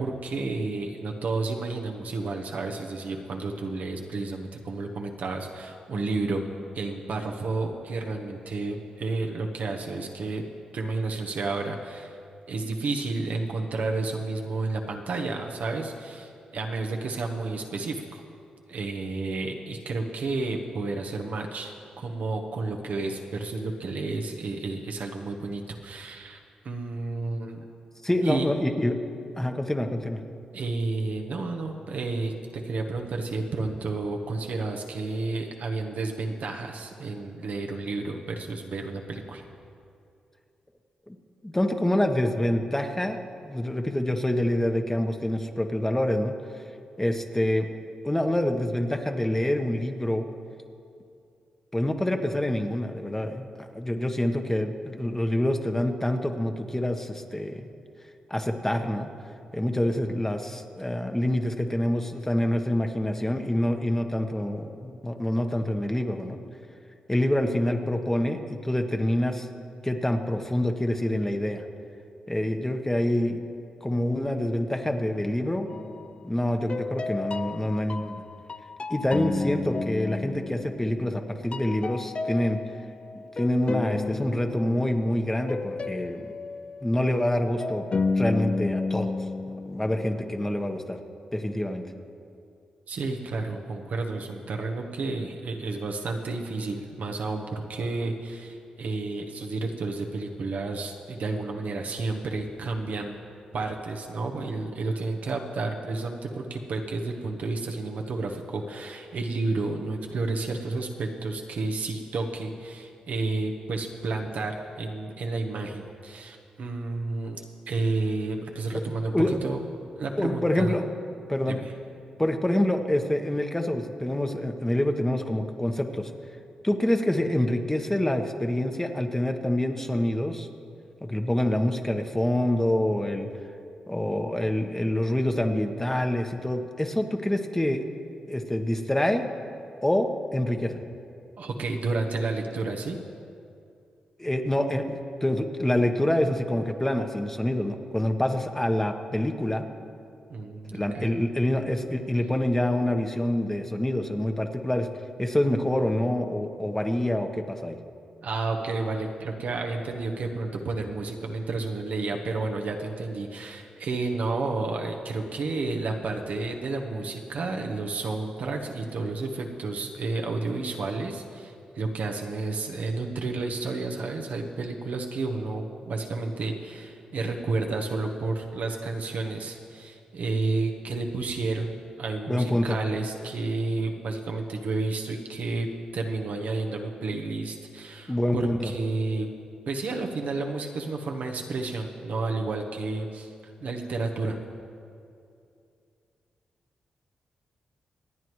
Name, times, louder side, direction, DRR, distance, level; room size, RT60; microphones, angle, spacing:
voice 1, 0.0-6.4 6.7-10.4 10.7-12.2 12.5-18.2 18.7-26.4 26.6-27.6 28.2-28.5 30.5-39.4 92.9-103.1 103.5-119.6 120.0-120.7 121.4-121.7 141.4-143.0 150.3-151.1 158.2-181.7 182.0-185.7 185.9-189.3 189.7-193.3 193.6-194.4, right 3 dB, 70° right, 2 dB, 1.2 m, -31 dB
voice 2, 28.0-29.0 29.4-30.2 41.1-41.2 41.4-46.3 47.0-47.7 48.0-50.2 51.7-57.7 58.3-59.1 59.5-66.4 67.1-69.5 69.8-71.6 72.3-73.4 73.8-75.7 76.2-78.2 78.9-82.6 83.1-86.3 86.8-87.9 88.2-89.1 89.6-91.0 91.3-91.8 118.7-118.8 119.1-119.4 120.2-120.9 121.3-121.6 122.2-126.1 126.6-130.5 131.0-133.3 133.9-137.8 138.3-139.3 139.8-140.8 144.2-149.6 150.7-154.9 155.2-157.8 182.3-182.8 188.1-188.6, left 1 dB, 15° left, 4 dB, 1.2 m, -26 dB
sound 1, 75.7-76.3 76.7-81.3 81.5-90.3, left 3 dB, 40° left, 0.4 m, -32 dB
26.5 x 9.1 x 3.2 m, 2.5 s
supercardioid pair, 50°, 3 cm